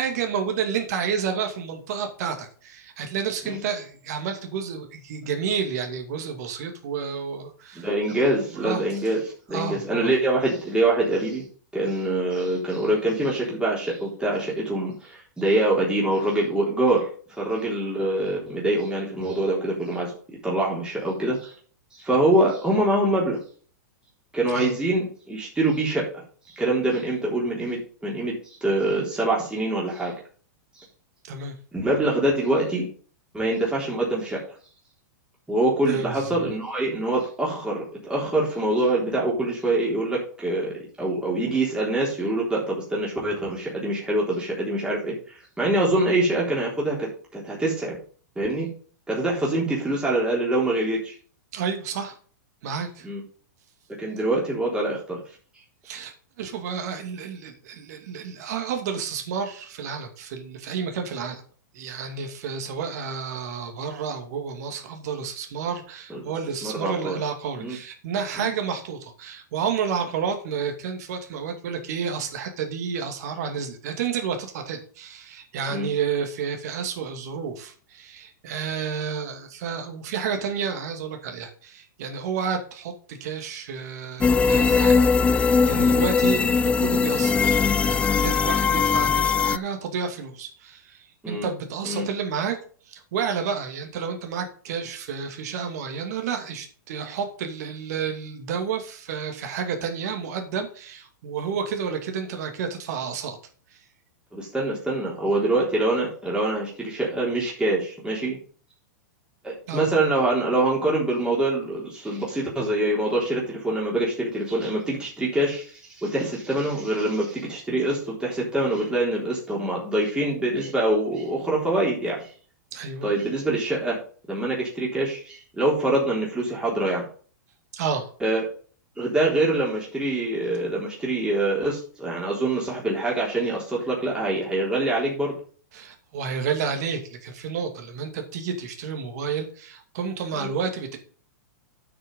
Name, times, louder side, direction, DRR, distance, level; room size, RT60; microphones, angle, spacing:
voice 1, 0.0-7.9 8.5-8.9 9.5-10.1 24.5-24.7 31.2-31.5 35.8-36.5 51.5-52.2 52.6-53.1 55.8-61.4 61.7-92.6 92.9-103.4 103.7-103.8 109.7-109.9 122.7-123.1 127.7-128.1 135.7-141.0, right 6 dB, 60° right, 5 dB, 2.4 m, -30 dB
voice 2, 7.8-11.5 11.7-20.1 20.4-21.5 21.9-23.4 24.3-30.1 31.7-32.9 33.3-34.4 35.5-48.0 48.4-48.7 49.1-51.2 53.0-53.2 54.0-55.2 66.1-66.3 66.6-67.2 67.6-67.8 68.4-68.5 75.7-75.9 91.2-91.5 91.8-92.1 104.3-108.4 109.4-122.3 123.0-124.0 124.3-127.0 128.2-128.4 129.0-135.4 140.3-140.5, right 1 dB, 10° right, -4 dB, 3.7 m, -25 dB
sound 1, 84.2-89.6, left 5 dB, 10° left, 0.3 m, -20 dB
9.0 x 6.6 x 5.5 m, 0.43 s
hypercardioid pair, 115°, 10 cm